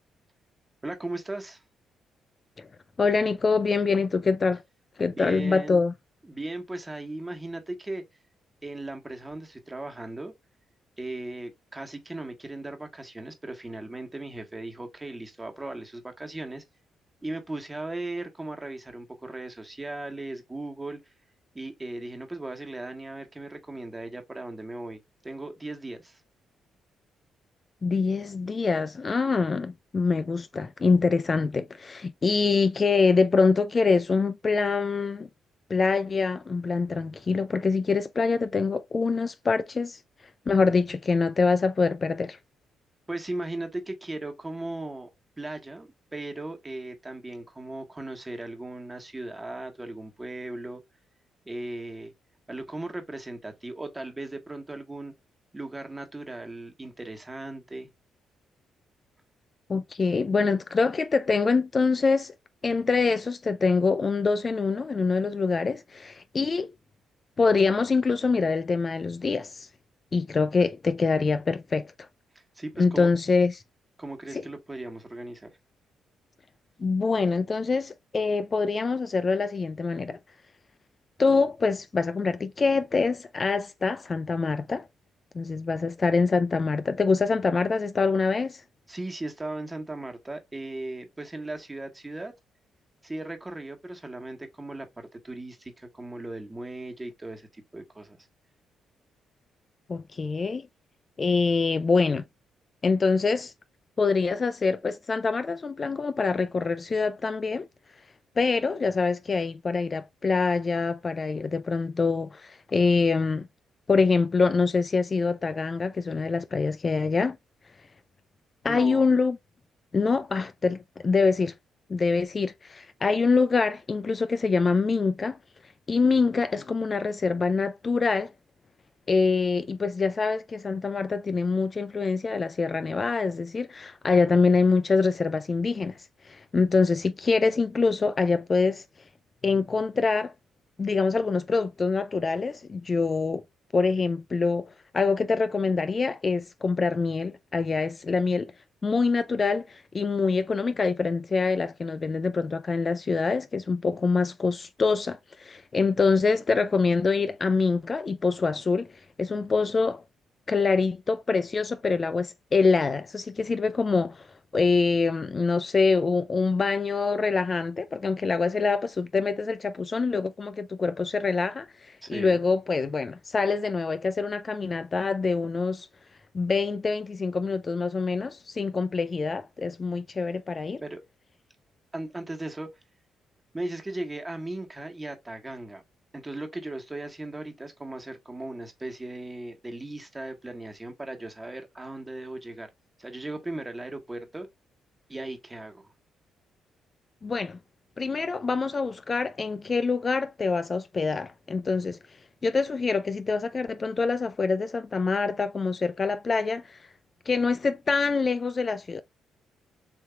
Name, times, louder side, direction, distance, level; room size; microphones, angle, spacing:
voice 1, 0.8-1.6 5.1-5.8 6.3-8.0 8.6-10.3 11.0-16.6 17.2-21.0 21.5-26.2 43.1-45.1 45.4-50.8 51.4-52.1 52.5-55.1 55.5-57.9 72.3-73.1 74.0-75.6 88.9-92.3 93.0-98.2 118.7-119.2 172.0-172.4 180.8-181.0 181.9-182.7 183.5-185.8 186.1-192.7 193.0-194.5 195.1-195.9, right 2 dB, 15° right, 1.3 m, -37 dB
voice 2, 3.0-4.6 5.0-5.9 27.8-35.3 35.7-40.0 40.5-42.4 59.7-62.3 62.6-66.7 67.4-69.7 70.1-72.1 72.8-73.6 74.3-74.4 76.8-80.2 81.2-84.9 85.3-88.6 99.9-100.7 101.2-102.2 102.8-103.5 104.0-107.7 108.4-113.5 113.9-117.4 118.6-119.4 119.9-121.6 121.9-125.4 125.9-128.3 129.1-138.8 139.4-140.3 140.8-143.4 143.7-148.5 148.8-160.0 160.5-175.9 176.3-180.8 197.2-197.6 198.0-206.9 207.3-209.0, left 4 dB, 35° left, 0.4 m, -25 dB
6.7 x 2.8 x 2.3 m
cardioid pair, 85°, 0 cm